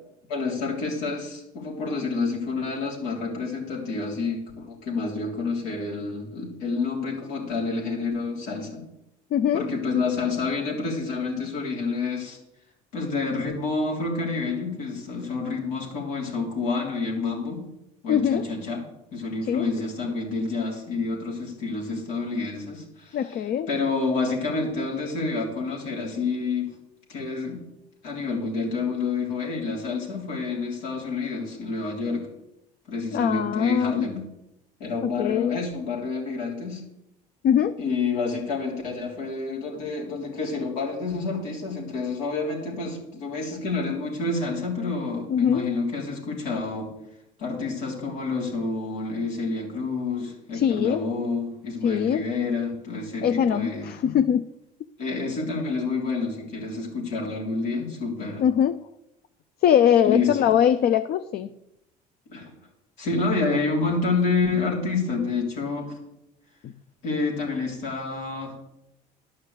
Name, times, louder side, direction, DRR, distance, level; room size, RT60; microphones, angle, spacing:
voice 1, 0.3-8.8 9.5-12.4 12.9-17.7 18.0-18.8 19.1-26.7 27.1-27.6 28.0-32.3 32.9-34.2 34.8-36.8 37.8-46.9 47.4-53.9 55.0-58.4 60.0-60.4 62.3-62.5 63.0-66.0 67.0-68.5, left 4 dB, 85° left, -3 dB, 3.6 m, -28 dB
voice 2, 9.3-9.6 18.1-18.5 19.5-19.6 23.1-23.7 33.1-34.1 35.0-35.6 37.4-37.8 45.3-45.7 50.5-51.1 51.8-52.2 53.2-54.4 58.4-58.8 59.6-61.5 66.6-66.7, left 9 dB, 55° left, 12 dB, 0.5 m, -22 dB
11.0 x 5.8 x 8.0 m, 0.87 s
supercardioid pair, 70°, 19 cm